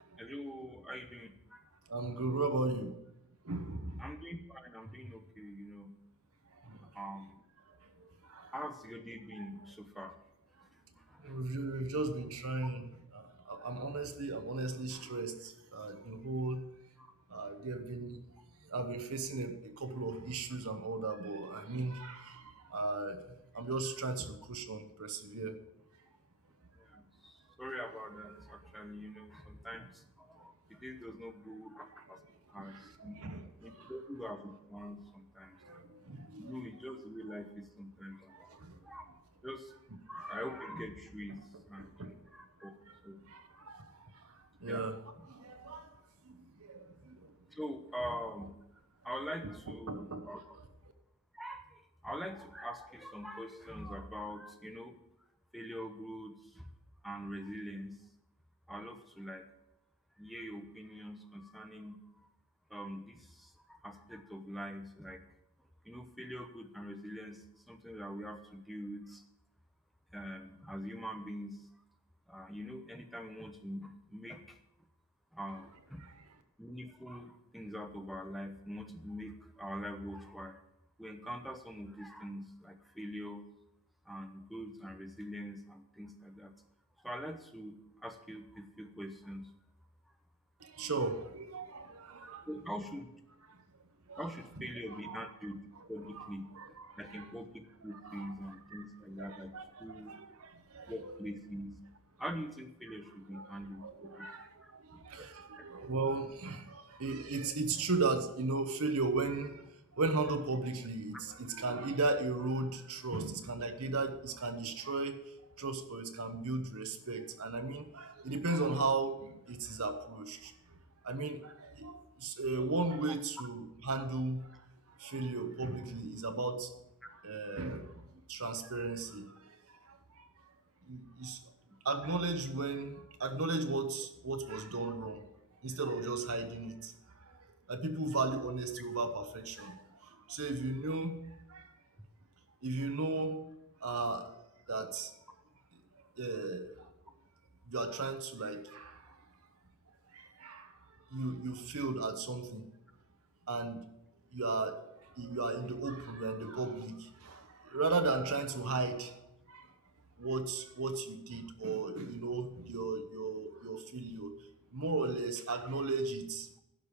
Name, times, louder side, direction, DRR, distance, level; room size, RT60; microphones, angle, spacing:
voice 1, 0.2-1.7 4.0-5.9 6.9-7.4 8.5-10.2 11.1-11.4 17.0-17.1 21.0-21.1 24.2-24.3 26.8-32.2 32.5-33.2 33.6-35.8 36.4-38.5 38.8-39.1 39.4-39.7 40.1-41.9 42.3-42.7 43.0-43.3 44.7-44.8 45.2-45.3 47.5-48.6 49.0-50.6 51.3-51.7 52.0-55.0 55.5-56.7 57.0-58.0 58.7-59.5 60.2-62.3 62.7-65.2 65.8-69.2 70.1-71.6 72.3-74.6 75.3-76.0 76.6-80.6 81.0-83.5 84.1-86.5 87.0-87.8 88.0-89.5 92.2-93.1 94.2-99.5 99.8-100.1 100.9-101.8 102.2-105.3 105.6-105.7 127.0-127.1 149.1-149.2, equal, ahead, 5 dB, 0.8 m, -44 dB
voice 2, 1.9-2.9 3.4-4.1 6.6-6.9 7.7-8.5 11.2-16.6 17.3-18.2 18.6-25.5 32.6-33.9 35.6-36.6 38.3-38.8 41.8-42.1 42.9-43.0 43.3-45.9 46.2-47.3 49.4-49.5 49.9-50.3 90.6-92.5 93.5-93.6 94.1-94.3 94.6-95.2 96.6-97.3 98.0-98.3 99.2-101.2 103.3-115.2 115.6-120.8 121.0-124.6 125.0-126.7 127.2-128.0 128.3-130.3 130.9-131.4 131.8-135.3 135.6-136.9 137.2-137.4 137.7-141.2 141.5-141.7 142.6-143.4 143.8-144.3 144.7-145.1 146.2-146.9 147.7-149.2 150.1-150.8 151.1-152.6 153.5-153.8 154.3-159.1 159.5-159.7 160.2-164.4 164.7-166.5, right 3 dB, 80° right, 8 dB, 1.1 m, -36 dB
11.0 x 5.3 x 8.4 m, 0.85 s
head